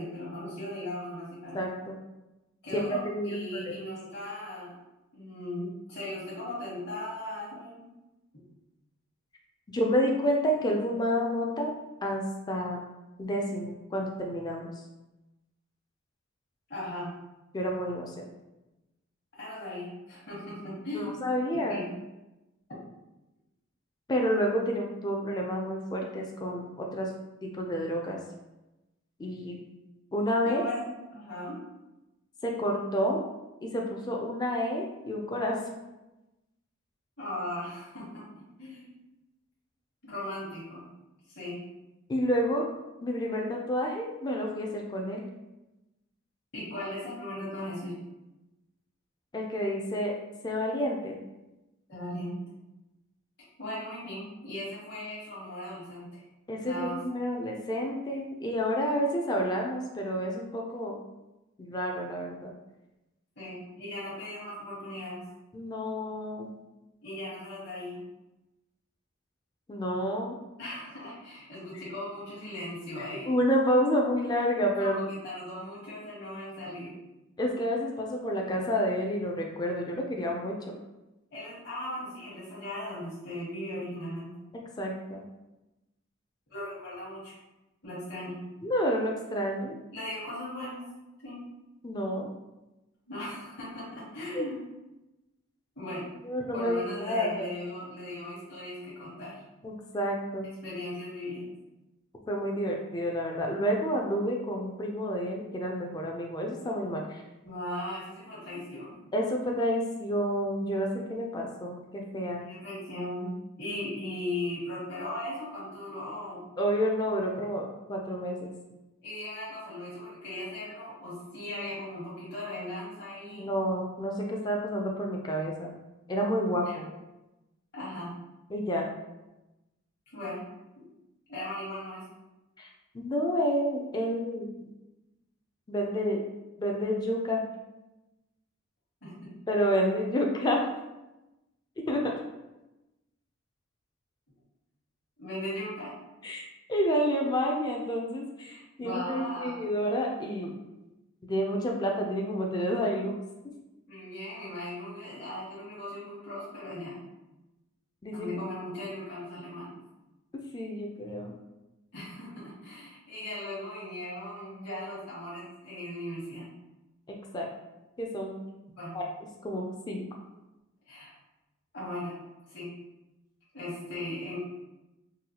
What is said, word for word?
que no conoció, digamos, básicamente. Exacto. Que Siempre he ojo, tenido por y, y no está, mm, se ve usted como tentada a eso mismo. Yo me di cuenta que él fumaba mota hasta décimo, cuando terminamos. Ajá. Yo era muy inocente. Ah, no sabía. No sabía. Ok. Pero luego tiene- tuvo problemas muy fuertes con otros tipos de drogas. Y una No, vez bueno, ajá. se cortó y se puso una E y un corazón. Ah, romántico. Sí. Y luego mi primer tatuaje me lo fui a hacer con él. ¿Y cuál es el primer tatuaje suyo? El que dice, sé valiente. De valiente. Bueno, muy bien. Y ese fue su amor adolescente. Ese Nada fue más. mi adolescente y ahora a veces hablamos, pero es un poco raro, la verdad. Sí. Y ya no pidieron más oportunidades. No, Y ya no se las daría. no. Escuché como mucho silencio ahí. Hubo una pausa muy larga, pero Como que tardó mucho ese no en salir. es que a veces paso por la casa de él y lo recuerdo. Yo lo quería mucho. Él es, ah, bueno, sí, él es allá de donde usted vive originalmente. Exacto. Lo recuerda mucho. Lo extraña. No, no lo extraño. Le dio cosas buenas. Sí. No, Bueno, no, no por me lo dio menos nada le, le bueno. dio, le dio historias que contar. Exacto. Experiencias vividas. Fue muy divertido, la verdad. Luego anduve con un primo de él que era el mejor amigo. Eso está muy mal. Ah, eso sí fue traición. Eso fue traición. Yo no sé qué le pasó. Qué fea. Qué traición. ¿Y, y prosperó eso? ¿Cuánto duró? Obvio no, duró como cuatro meses. Y dígame una cosa, ¿lo hizo porque quería hacerlo o sí había como un poquito de venganza ahí? No, no sé qué estaba pasando por mi cabeza. Era muy Ya, guapo. ajá. Y ya. Bueno, era marihuana eso. No, él, él vende, vende yuca, pero vende yuca. Y no, ¿Vende yuca? en Alemania, entonces tiene una Wow, distribuidora y tiene mucha plata, tiene como tres Hilux. muy bien, me imagino que ha de ser un negocio muy próspero allá. Han de Dicen, comer mucha yuca los alemanes. sí, yo creo. Y ya luego vinieron ya los amores eh, de universidad. Exacto. Que son Bueno, varios, como cinco. oh my God, sí. Este,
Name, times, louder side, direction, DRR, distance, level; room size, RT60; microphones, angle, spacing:
voice 1, 0.0-1.6 2.6-4.8 5.1-7.8 16.7-17.1 19.3-21.2 21.5-21.8 30.4-30.9 31.1-31.6 37.2-38.9 40.0-40.9 41.3-41.6 46.5-48.0 51.9-52.4 53.6-56.2 56.6-57.0 63.4-65.2 67.0-68.0 70.6-73.3 74.8-76.9 81.3-84.3 86.5-87.3 87.8-88.4 89.9-90.8 91.2-91.4 93.1-94.6 95.8-96.1 96.5-99.4 100.6-101.5 107.4-108.9 112.5-116.5 119.0-123.5 126.7-126.8 127.7-128.1 130.1-130.4 131.3-132.0 139.0-139.3 145.2-145.9 148.4-149.6 153.9-157.0 158.1-159.8 161.9-166.5 168.8-169.0 170.9-171.1 171.7-172.2 172.5-172.7 173.5-174.3, left 1 dB, 55° left, -8 dB, 1.0 m, -38 dB
voice 2, 1.5-2.0 2.7-2.8 3.1-3.9 9.7-11.7 12.0-12.8 13.2-14.7 17.5-18.3 20.9-21.8 24.1-27.1 27.4-28.2 29.2-29.6 30.1-30.6 32.4-33.2 33.6-35.6 42.1-42.7 43.0-45.2 49.3-50.1 50.4-51.2 56.5-61.0 61.6-62.5 65.5-66.5 69.7-70.4 73.2-75.0 77.4-80.8 84.5-85.2 88.6-89.8 91.8-92.3 94.2-94.4 96.2-97.4 99.6-100.5 102.3-107.2 109.1-112.4 116.6-118.5 123.4-125.7 126.1-126.9 128.5-128.9 132.6-132.7 132.9-134.5 135.7-136.2 136.6-137.4 139.5-140.7 141.9-142.1 146.2-150.5 151.3-153.2 158.0-158.3 160.5-161.3 167.1-167.5 168.0-168.4 168.9-169.0 169.4-170.1, equal, 20° left, 0 dB, 0.3 m, -29 dB
3.9 x 2.3 x 2.8 m, 1.0 s
head